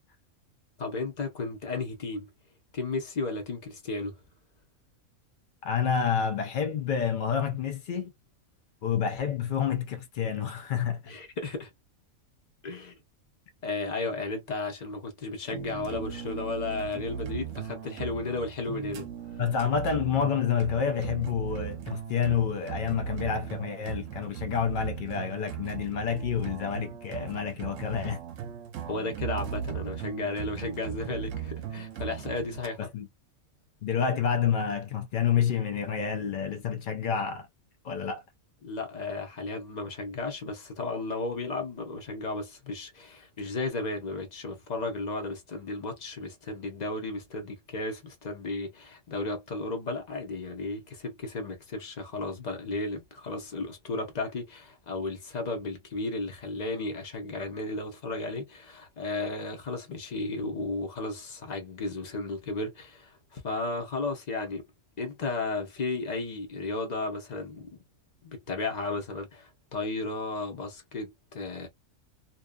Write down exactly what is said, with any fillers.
طب انت كنت انهي تيم؟ تيم ميسي ولا تيم كريستيانو؟ انا بحب مهارة ميسي وبحب فورمة كريستيانو. آه ايوه، يعني انت عشان ما كنتش بتشجع ولا برشلونة ولا ريال مدريد فخدت الحلو من هنا والحلو من هنا. بس عامة معظم الزملكاوية بيحبوا كريستيانو. أيام ما كان بيلعب في الريال كانوا بيشجعوا الملكي، بقى يقول لك النادي الملكي والزمالك ملكي هو كمان. هو ده كده عامة، انا بشجع ريال وبشجع الزمالك. فالاحصائية دي صحيحة. بس دلوقتي بعد ما كريستيانو مشي من الريال لسه بتشجع ولا لأ؟ لا، آه حاليا ما بشجعش، بس طبعا لو هو بيلعب ببقى بشجعه، بس مش مش زي زمان. ما بقتش بتفرج اللي هو انا مستني الماتش، مستني الدوري، مستني الكاس، مستني دوري ابطال اوروبا. لا عادي يعني، كسب كسب ما كسبش خلاص بقى. ليه؟ لأن خلاص الاسطوره بتاعتي او السبب الكبير اللي خلاني اشجع النادي ده واتفرج عليه آه خلاص مشي، وخلاص عجز وسنه كبر. فخلاص يعني. انت في اي رياضة مثلا بتتابعها؟ مثلا طايرة، باسكت،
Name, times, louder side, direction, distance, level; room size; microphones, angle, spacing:
voice 1, 0.8-2.3 2.7-4.2 11.1-11.7 12.6-13.0 13.6-19.1 28.8-32.9 38.6-64.6 65.0-67.8 68.2-71.7, left 3 dB, 40° left, 0.8 m, -34 dB
voice 2, 5.6-8.1 8.8-11.0 19.4-28.2 32.8-33.1 33.8-37.5 37.8-38.2, left 7 dB, 80° left, 0.4 m, -28 dB
sound 1, 15.5-32.7, right 9 dB, 70° right, 0.9 m, -38 dB
2.7 x 2.3 x 2.2 m
omnidirectional pair, 1.5 m